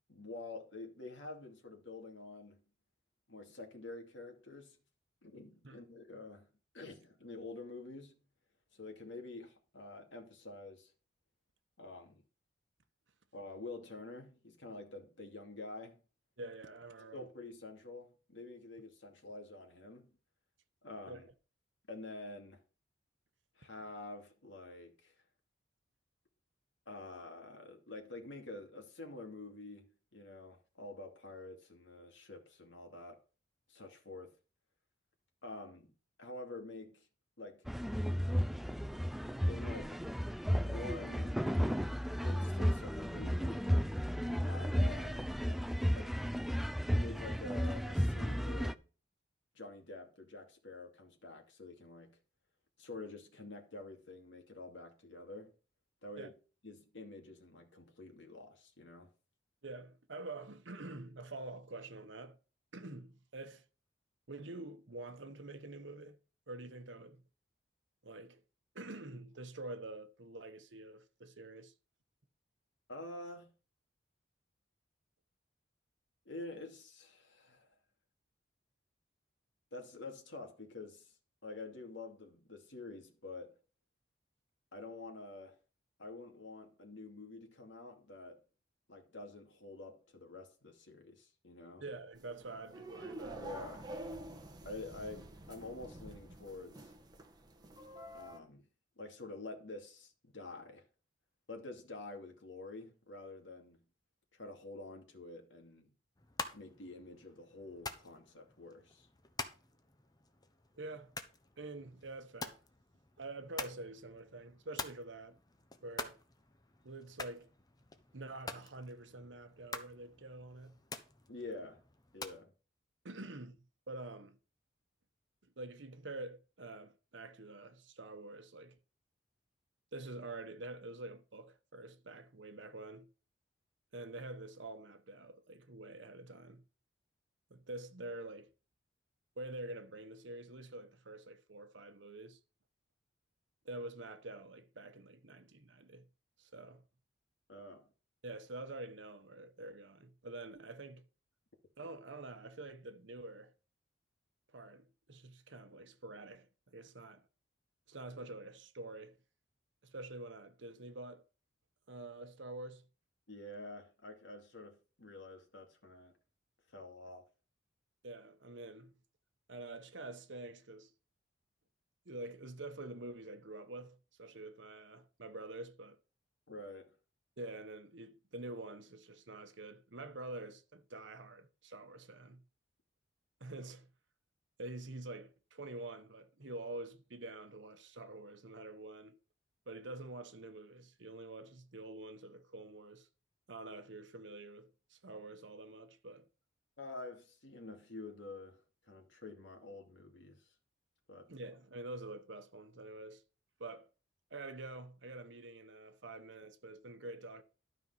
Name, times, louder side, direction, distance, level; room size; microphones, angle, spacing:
voice 1, 0.1-2.6 3.3-4.8 5.2-6.5 6.7-8.1 8.7-10.9 11.8-12.2 13.3-16.0 17.0-20.2 20.8-21.3 21.9-22.6 23.6-25.1 26.9-33.2 33.7-34.3 35.4-35.9 36.2-37.1 37.4-37.6 39.5-40.0 40.6-41.4 42.2-43.7 44.4-45.6 45.9-46.2 46.9-48.9 49.5-52.2 52.8-55.5 56.0-56.3 56.6-59.1 72.9-73.5 76.3-77.8 79.7-81.1 81.4-83.6 84.7-85.6 86.0-88.4 88.9-91.8 93.4-93.9 94.6-96.9 98.1-98.7 99.0-100.9 101.5-103.8 104.3-105.9 106.5-109.1 121.3-121.8 122.1-122.5 147.5-147.9 163.3-166.1 166.7-167.2 176.5-176.9 196.8-200.5 201.1-201.3, left 2 dB, 75° left, 2.5 m, -48 dB
voice 2, 16.4-17.2 21.1-21.3 56.2-56.3 59.6-62.4 62.7-63.6 64.3-66.2 66.5-67.2 68.0-68.4 68.7-71.7 91.8-93.4 110.7-111.1 111.6-112.6 113.2-115.4 115.8-116.2 116.8-117.5 118.1-120.8 123.0-124.4 125.4-128.8 129.9-133.1 133.9-136.6 137.5-138.5 139.4-142.4 143.6-146.1 146.4-146.8 148.2-151.1 151.8-153.5 154.5-157.2 157.9-159.2 159.8-161.2 161.9-162.9 168.0-168.9 169.5-170.9 172.1-176.0 177.4-182.4 183.4-183.9 184.6-189.2 189.7-193.1 193.5-196.3 201.3-203.2 203.6-203.9 204.3-207.4, right 2 dB, 70° right, 1.1 m, -47 dB
sound 1, 37.7-48.7, equal, ahead, 0.4 m, -33 dB
sound 2, 92.1-98.4, right 1 dB, 20° right, 1.5 m, -48 dB
sound 3, 106.2-122.4, left 3 dB, 20° left, 1.0 m, -48 dB
12.5 x 5.4 x 5.6 m
head